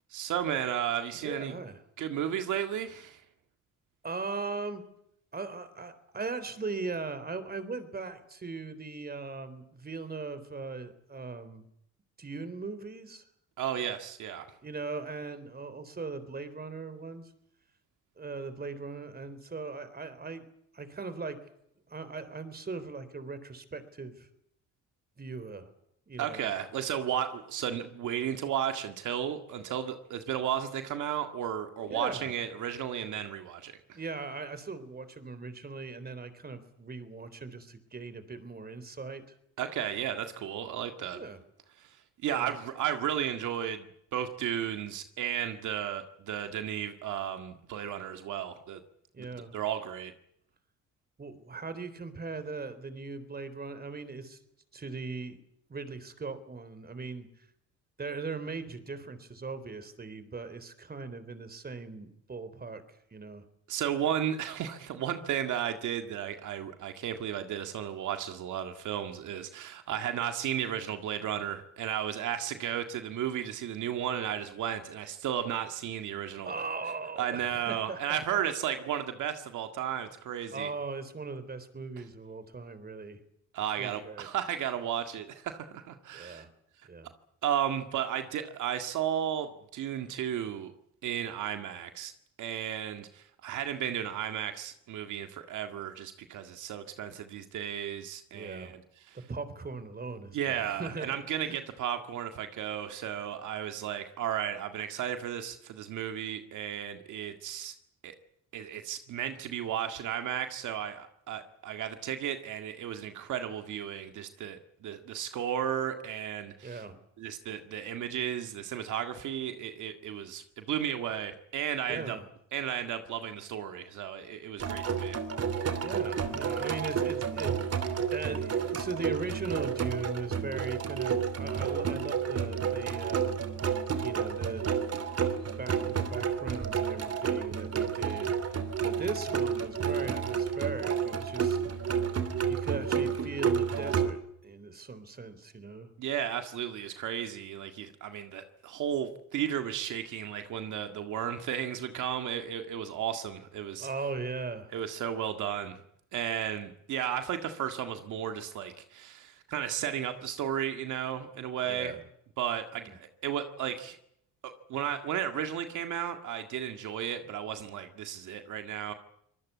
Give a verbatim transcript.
So, man, uh, have you seen Yeah, any hi. good movies lately? Um, I I, I actually uh, I, I went back to the um, Villeneuve uh, um, Dune movies, Oh, yes, yeah. you know, and al- also the Blade Runner ones, uh, the Blade Runner, and so I I I, I kind of like I, I I'm sort of like a retrospective viewer, you know. Okay, like so, what? So, n- waiting to watch until until the, it's been a while since they come out, or or watching Yeah, it originally and then rewatching. yeah, I, I sort of watch them originally, and then I kind of rewatch them just to gain a bit more insight. Okay, yeah, that's cool. I like that. Yeah, Yeah, yeah. I I really enjoyed both Dunes and the the Denis um, Blade Runner as well. The, the, Yeah. they're all great. Well, how do you compare the the new Blade Runner? I mean, it's to the Ridley Scott one. I mean, there there are major differences, obviously, but it's kind of in the same ballpark, you know. So one one thing that I did that I, I I can't believe I did as someone who watches a lot of films is I had not seen the original Blade Runner and I was asked to go to the movie to see the new one and I just went and I still have not seen the original. I Oh, know. And I've heard it's like one of the best of all time. It's crazy. oh, it's one of the best movies of all time, really. Oh, It's I really gotta great. I gotta watch it. Yeah, yeah. Um, but I did I saw Dune two in IMAX and I hadn't been to an IMAX movie in forever just because it's so expensive these days Yeah. and The popcorn alone as well. yeah, and I'm gonna get the popcorn if I go. So I was like, all right, I've been excited for this for this movie and it's it, it, it's meant to be watched in IMAX. So I I, I got the ticket and it, it was an incredible viewing. Just the the the score and Yeah. just the the images, the cinematography, it, it, it was it blew me away, and I ended Yeah. up and I ended up loving the story, so it, it was great for me. Yeah, yeah. I mean, it's it's it. Uh, so the original Dune was very kind of. I, I, lo- I love the the um, you know the the back the backgrounds and everything that they did, but this one was very atmospheric. It was just you could actually feel the desert in some sense, you know. Yeah, absolutely, it's crazy. Like you, I mean, the whole theater was shaking. Like when the the worm things would come, it, it, it was awesome. It was Oh yeah, it was so well done, and yeah, I feel like the first one was more just like kind of setting up the story, you know, in a way. yeah, But I, it was like uh, when I when it originally came out, I did enjoy it, but I wasn't like, this is it right now.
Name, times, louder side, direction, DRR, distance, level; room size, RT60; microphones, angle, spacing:
voice 1, 0.1-1.5 2.0-3.2 13.6-14.5 26.2-34.0 39.6-41.2 41.8-42.0 42.2-48.8 49.5-50.1 63.7-76.5 77.2-80.7 83.5-86.4 87.4-90.7 91.0-92.1 92.4-99.2 100.3-107.7 108.0-108.2 108.5-116.8 117.2-122.2 122.5-125.2 146.0-153.9 154.7-155.8 156.1-162.0 162.4-164.0 164.4-168.9, right 10 dB, 80° right, 7 dB, 1.9 m, -34 dB
voice 2, 1.2-1.8 4.0-4.8 5.3-11.6 12.2-13.2 14.6-17.3 18.2-20.4 20.7-21.4 21.9-24.3 25.2-25.7 26.1-26.5 31.9-32.3 33.9-39.2 41.1-41.4 42.4-42.6 49.1-49.5 51.2-54.4 54.7-55.4 55.7-57.3 58.0-63.4 76.4-78.4 80.5-83.2 83.8-84.3 86.1-86.5 86.9-87.1 98.3-98.8 99.3-101.6 116.6-117.0 121.9-122.2 125.8-127.6 128.1-133.4 134.0-134.6 135.6-138.3 138.8-141.6 142.5-145.9 153.8-154.7 161.6-162.0 162.9-163.0, right 4 dB, 30° right, 13 dB, 3.8 m, -39 dB
sound 1, 124.6-144.1, right 7 dB, 55° right, 2.9 m, -30 dB
25.0 x 20.0 x 8.5 m, 0.74 s
cardioid pair, 90°, 30 cm